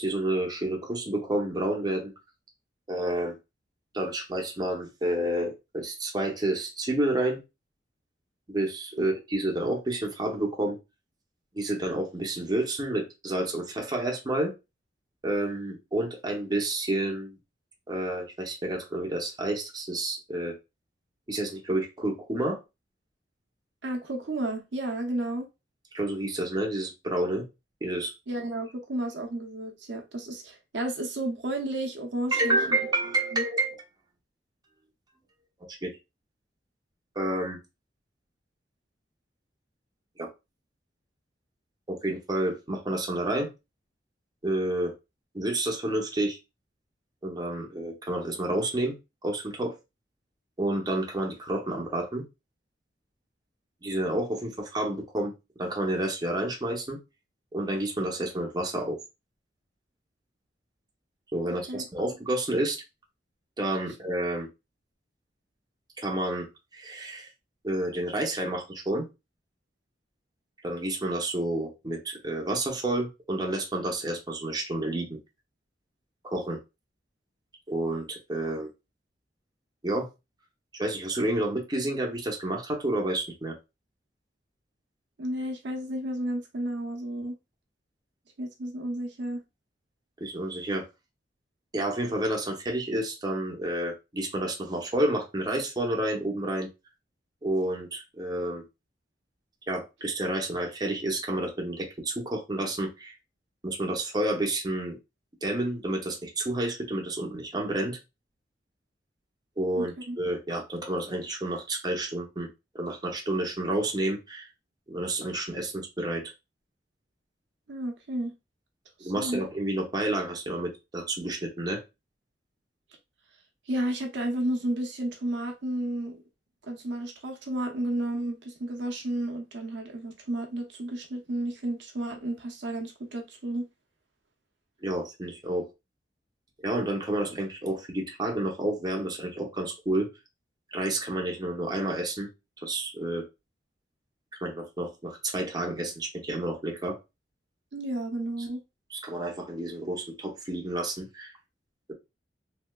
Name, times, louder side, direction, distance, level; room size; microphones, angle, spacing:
voice 1, 0.0-2.1 2.9-3.3 3.9-7.4 8.5-10.8 11.5-14.5 15.2-17.3 17.9-20.6 21.3-22.6 25.9-27.4 27.8-28.1 32.3-33.8 35.7-35.9 37.2-37.6 40.2-40.3 41.9-43.5 44.4-44.9 45.3-46.4 47.2-49.0 49.2-49.7 50.6-52.2 53.8-55.3 55.6-57.0 57.5-59.0 61.3-62.8 63.6-64.5 66.0-66.5 66.7-67.3 67.6-69.1 70.6-75.2 76.2-76.6 77.7-78.7 79.8-80.1 80.7-83.6 90.2-90.9 91.7-96.7 97.4-98.6 99.7-103.2 103.6-105.0 105.4-108.0 109.6-112.5 112.7-114.5 114.9-116.3 119.0-121.8 134.8-135.7 136.6-140.1 140.7-142.3 142.6-143.2 144.4-147.0 148.9-151.3, right 1 dB, 25° right, 0.7 m, -30 dB
voice 2, 23.8-25.5 28.3-32.8 33.3-33.4 61.5-61.8 85.2-87.3 88.4-89.4 109.8-110.2 117.7-118.3 119.0-119.4 123.7-126.2 126.7-133.7 147.7-148.6, right 1 dB, 85° right, 0.7 m, -32 dB
3.2 x 2.8 x 2.2 m
head